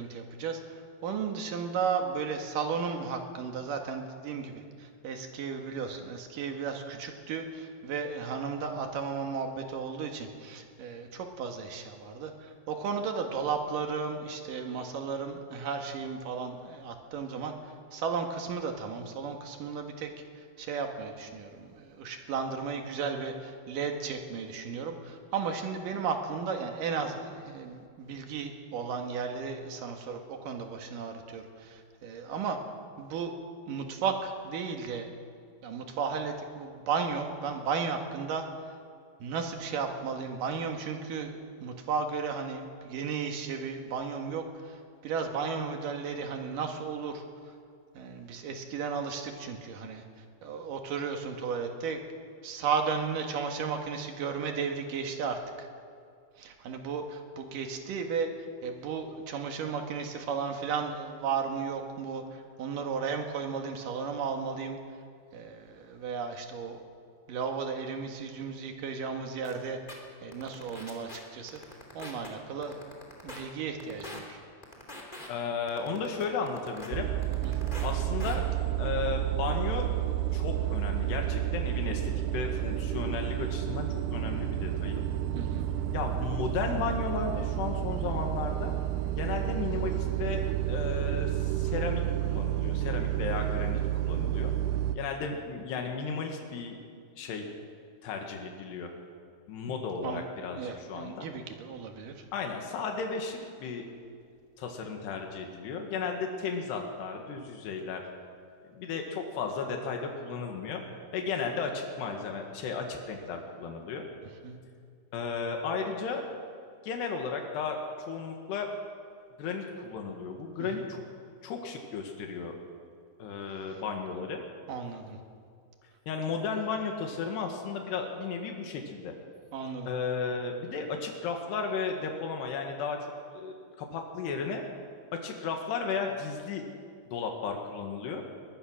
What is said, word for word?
yapacağız. Onun dışında böyle salonum hakkında zaten dediğim gibi eski evi biliyorsun. Eski ev biraz küçüktü ve hanımda atamama muhabbeti olduğu için e, çok fazla eşya vardı. O konuda da dolaplarım, işte masalarım, her şeyim falan attığım zaman salon kısmı da tamam. Salon kısmında bir tek şey yapmayı düşünüyorum. Işıklandırmayı güzel bir led çekmeyi düşünüyorum. Ama şimdi benim aklımda yani en az bilgi olan yerleri sana sorup o konuda başını ağrıtıyorum. Ee, ama bu mutfak değil de ya mutfağı hallettik, bu banyo. Ben banyo hakkında nasıl bir şey yapmalıyım? Banyom çünkü mutfağa göre hani yeni işçi bir banyom yok. Biraz banyo modelleri hani nasıl olur? Yani biz eskiden alıştık çünkü hani oturuyorsun tuvalette sağa döndüğünde çamaşır makinesi görme devri geçti artık. Hani bu bu geçti ve e, bu çamaşır makinesi falan filan var mı yok mu? Onları oraya mı koymalıyım, salona mı almalıyım? E, veya işte o lavaboda elimizi yüzümüzü yıkayacağımız yerde e, nasıl olmalı açıkçası? Onunla alakalı bilgiye ihtiyacım var. Ee, onu da şöyle anlatabilirim. Aslında e, banyo çok önemli. Gerçekten evin estetik ve fonksiyonellik açısından çok önemli bir detayı. Ya modern banyolarda şu an son zamanlarda genelde minimalist ve e, seramik kullanılıyor. Seramik veya granit kullanılıyor. Genelde yani minimalist bir şey tercih ediliyor. Moda olarak ama, birazcık evet, şu anda. Gibi gibi olabilir. Aynen. Sade ve şık bir tasarım tercih ediliyor. Genelde temiz hatlar, düz yüzeyler. Bir de çok fazla detayda kullanılmıyor ve genelde açık malzeme, şey açık renkler kullanılıyor. Ee, ayrıca genel olarak daha çoğunlukla granit kullanılıyor. Bu granit çok, çok şık gösteriyor e, banyoları. Anladım. Yani modern banyo tasarımı aslında biraz bir nevi bu şekilde. Anladım. Ee, bir de açık raflar ve depolama, yani daha çok e, kapaklı yerine açık raflar veya gizli dolaplar kullanılıyor.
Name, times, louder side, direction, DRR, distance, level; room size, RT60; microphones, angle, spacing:
voice 1, 0.0-17.5 17.9-20.1 20.4-32.6 33.0-33.3 33.7-35.1 35.6-38.7 39.2-44.8 45.0-47.2 47.9-50.0 50.4-52.0 52.4-55.7 56.4-58.3 58.6-64.8 65.3-66.8 67.3-69.8 70.2-71.6 71.9-72.8 73.2-74.4 77.4-77.6 85.3-85.7 100.0-100.2 100.6-102.2 114.4-114.6 120.6-120.9 123.7-123.8 124.7-125.2 129.5-129.9, right 5 dB, 60° right, 4 dB, 3.1 m, -34 dB
sound 1, 69.4-69.5 69.9-70.0 70.3-71.2 71.5-72.3 72.6-73.4 73.8-74.2 74.6-75.3 75.7-76.9 77.2-77.9 78.2-78.4, left 1 dB, 15° left, 2.7 m, -43 dB
voice 2, 75.3-77.1 77.8-78.4 78.8-79.9 80.3-85.0 85.9-88.7 89.2-94.5 95.0-96.8 97.2-97.5 98.0-98.9 99.5-101.3 102.3-103.9 104.6-108.1 108.7-110.8 111.1-114.0 115.1-116.2 116.8-118.7 119.4-121.0 121.4-122.5 123.2-124.4 126.1-129.2 129.9-133.1 133.3-134.6 135.1-136.6 137.1-138.2, left 5 dB, 85° left, 3 dB, 3.9 m, -34 dB
sound 2, 76.9-95.0, right 12 dB, 90° right, 2.8 m, -30 dB
21.5 x 21.0 x 6.4 m, 2.3 s
omnidirectional pair, 4.6 m